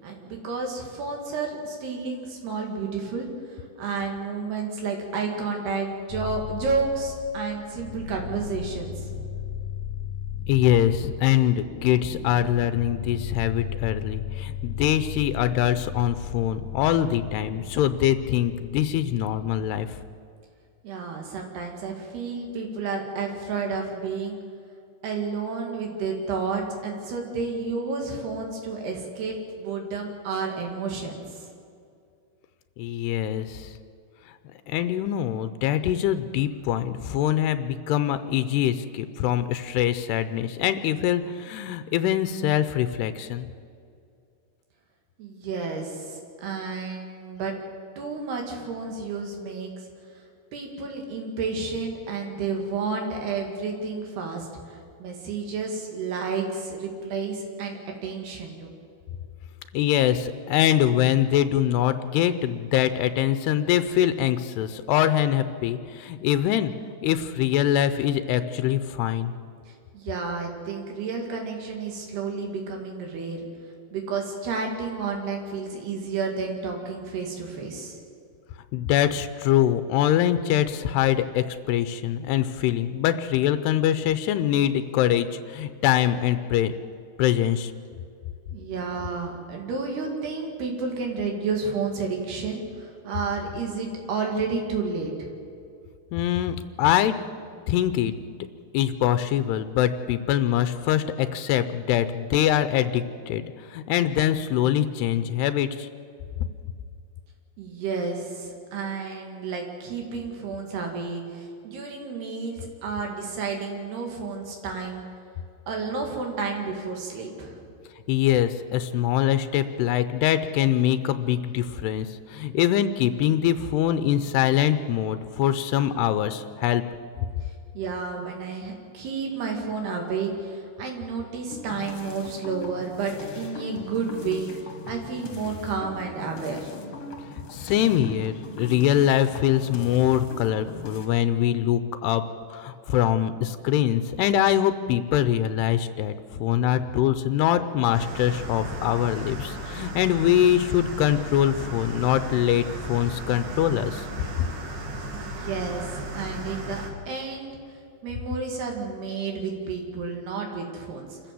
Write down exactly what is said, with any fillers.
And because phones are stealing small beautiful and moments like eye contact, jo- jokes and simple conversations. Yes, and kids are learning this habit early. They see adults on phone all the time, so they think this is normal life. Yeah, sometimes I feel people are afraid of being alone with their thoughts, and so they use phones to escape boredom or emotions. Yes. And you know, that is a deep point. Phone have become a easy escape from stress, sadness, and even even self-reflection. Yes, and but too much phones use makes people impatient and they want everything fast. Messages, likes, replies, and attention too. Yes, and when they do not get that attention, they feel anxious or unhappy, even if real life is actually fine. Yeah, I think real connection is slowly becoming rare because chatting online feels easier than talking face to face. That's true. Online chats hide expression and feeling, but real conversation need courage, time, and pre- presence. Yeah, do you think people can reduce phones addiction or is it already too late? Hmm, I think it is possible, but people must first accept that they are addicted and then slowly change habits. Yes, and like keeping phones away during meals or deciding no phones time, uh, no phone time before sleep. Yes, a small step like that can make a big difference. Even keeping the phone in silent mode for some hours help. Yeah, when I h- keep my phone away, I notice time moves slower, but in a good way. I feel more calm and aware. Same here, real life feels more colorful when we look up from screens, and I hope people realize that phones are tools, not masters of our lives, and we should control phone, not let phones control us. Yes, and in the end, memories are made with people, not with phones.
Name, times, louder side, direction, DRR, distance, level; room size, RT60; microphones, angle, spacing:
voice 1, 0.0-9.1 20.8-24.4 25.0-31.5 45.2-47.5 48.0-49.9 50.5-58.7 69.9-73.4 73.9-78.0 88.5-95.3 107.6-115.0 115.7-117.6 127.7-134.5 134.9-136.7 155.1-157.6 158.0-161.2, right 4 dB, 75° right, 2 dB, 4.3 m, -31 dB
sound 1, 6.1-20.1, left 8 dB, 65° left, 1.9 m, -36 dB
voice 2, 10.5-19.9 32.8-33.7 34.7-43.5 59.7-66.7 67.0-69.3 78.7-86.7 87.2-87.7 96.1-97.1 97.7-98.1 98.7-103.4 103.7-105.9 118.1-126.8 137.5-142.2 142.5-146.2 146.4-154.1, left 11 dB, 90° left, 11 dB, 2.8 m, -23 dB
sound 2, 131.5-141.1, left 3 dB, 50° left, 2.3 m, -40 dB
sound 3, 147.9-156.9, right 1 dB, 55° right, 3.3 m, -35 dB
27.0 x 14.0 x 7.7 m, 2.3 s
omnidirectional pair, 4.7 m